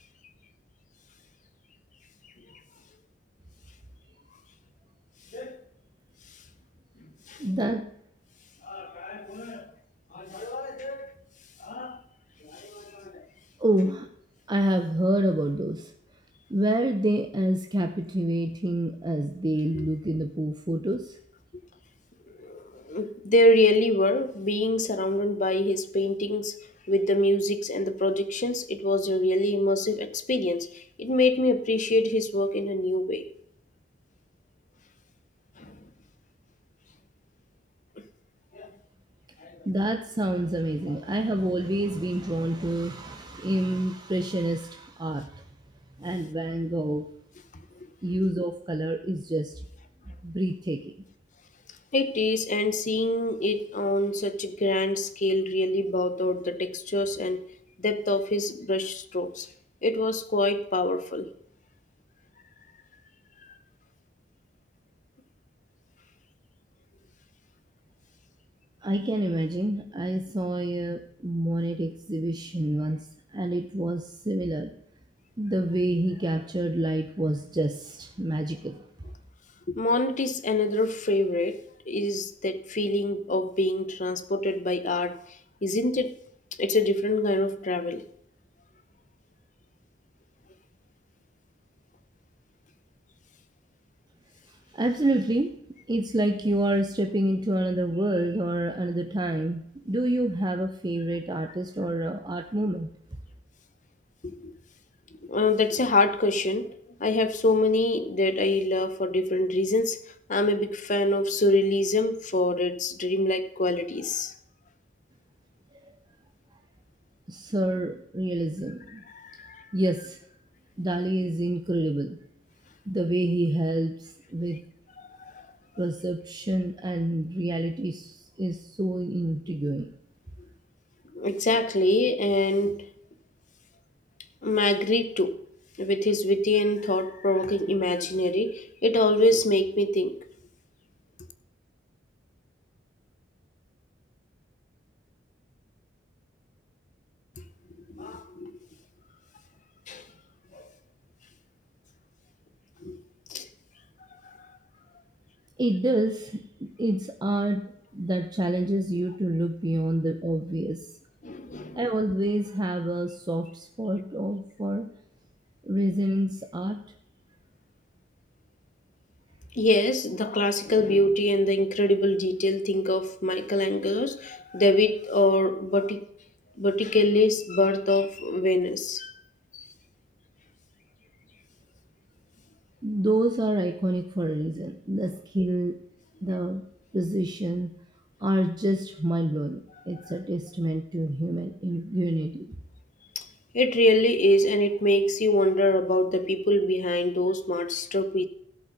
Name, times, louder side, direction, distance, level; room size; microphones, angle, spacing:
voice 1, 7.4-7.8 13.6-14.1 14.5-15.9 16.5-21.2 39.7-45.4 46.0-47.1 48.0-49.6 50.2-50.9 68.8-73.0 73.3-74.7 75.4-78.8 94.7-95.5 95.9-102.9 117.3-119.0 119.7-120.2 120.8-122.2 122.9-124.6 125.8-129.9 155.6-157.6 157.9-160.9 161.8-164.9 165.6-166.8 182.8-185.8 186.2-186.6 186.9-187.7 188.2-192.5, right 1 dB, 25° right, 0.7 m, -27 dB
voice 2, 8.6-9.7 10.1-11.1 11.6-12.0 12.4-13.2 19.7-19.9 22.4-26.5 26.9-30.7 31.0-33.2 35.6-35.7 38.5-38.7 39.4-39.5 51.9-57.4 57.8-59.5 59.8-61.3 79.7-81.6 81.9-85.2 85.6-86.1 86.6-88.0 104.4-104.5 105.3-106.7 107.0-110.0 110.3-114.3 119.1-119.6 131.1-132.8 134.4-135.4 135.8-140.2 147.9-148.5 149.9-150.0 150.5-150.6 152.8-153.0 153.3-153.4 161.2-161.8 169.5-176.0 176.6-179.1 179.5-179.6 193.1-193.2 193.5-198.2, left 1 dB, 45° left, 0.9 m, -25 dB
16.5 x 5.6 x 5.2 m
head